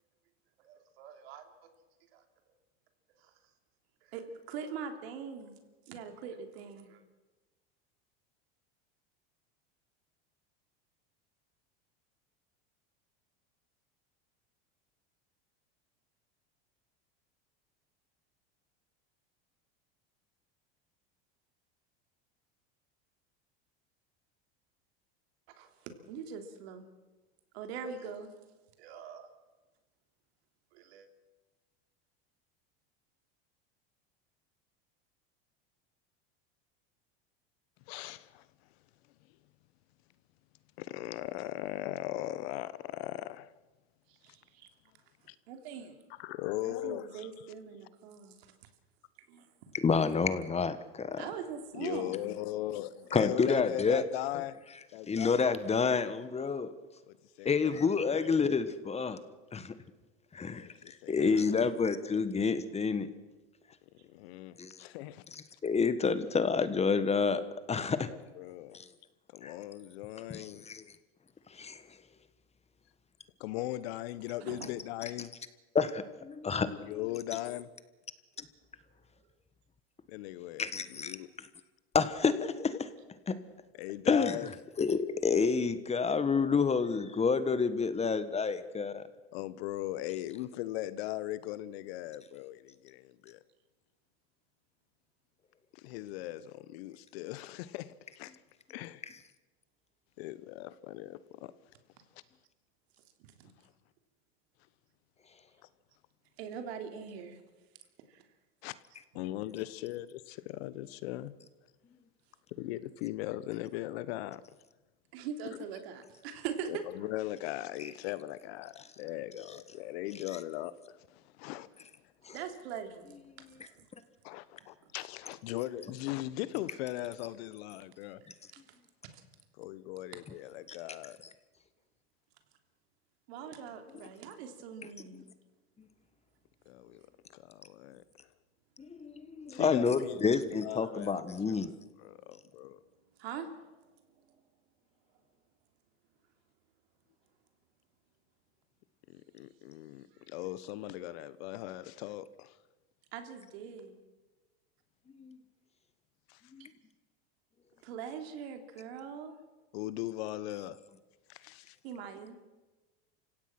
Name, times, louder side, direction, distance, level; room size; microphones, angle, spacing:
voice 1, 0.6-1.4 2.1-2.2 3.2-3.3 4.1-5.6 5.9-7.0 25.6-26.9 27.5-28.3 28.8-29.3 30.7-31.1 44.1-44.7 45.5-46.0 46.6-48.5 49.3-49.5 51.2-52.3 74.4-74.7 78.4-78.5 103.2-103.5 106.4-107.4 108.1-108.2 115.1-116.7 122.3-123.1 123.6-123.8 128.5-128.6 129.1-129.2 133.3-135.2 143.2-143.5 153.1-154.0 157.8-159.4 161.8-162.4, right 7 dB, 75° right, 3.2 m, -42 dB
voice 2, 37.9-38.5 40.8-43.5 45.3-45.4 46.2-47.3 51.7-54.6 54.9-55.7 57.1-57.9 60.5-61.7 64.0-65.2 68.1-68.8 69.3-70.7 73.4-75.3 76.8-77.7 80.1-81.3 83.7-84.5 89.3-93.4 95.7-98.3 98.7-99.0 100.2-101.5 108.6-108.7 109.1-111.3 112.5-114.4 116.7-121.9 124.2-128.2 129.6-131.2 136.7-137.0 137.3-138.0 139.5-141.1 141.5-141.6 142.0-142.8 149.1-152.6 156.3-156.4 159.7-160.8 161.3-161.8, left 15 dB, 70° left, 1.2 m, -39 dB
voice 3, 49.7-51.2 53.1-54.0 54.3-54.4 55.1-56.7 57.4-59.2 59.5-59.7 60.3-63.1 64.6-64.8 65.6-67.4 67.7-68.1 68.7-68.8 69.4-69.5 70.3-70.8 71.5-71.8 75.7-76.9 80.6-81.1 81.9-82.9 83.3-83.4 84.1-84.4 84.8-89.0 122.2-122.3 130.7-130.8 135.8-135.9 138.8-141.7 155.2-155.4, left 5 dB, 20° left, 1.5 m, -29 dB
28.5 x 16.5 x 6.1 m
supercardioid pair, 110°, 32 cm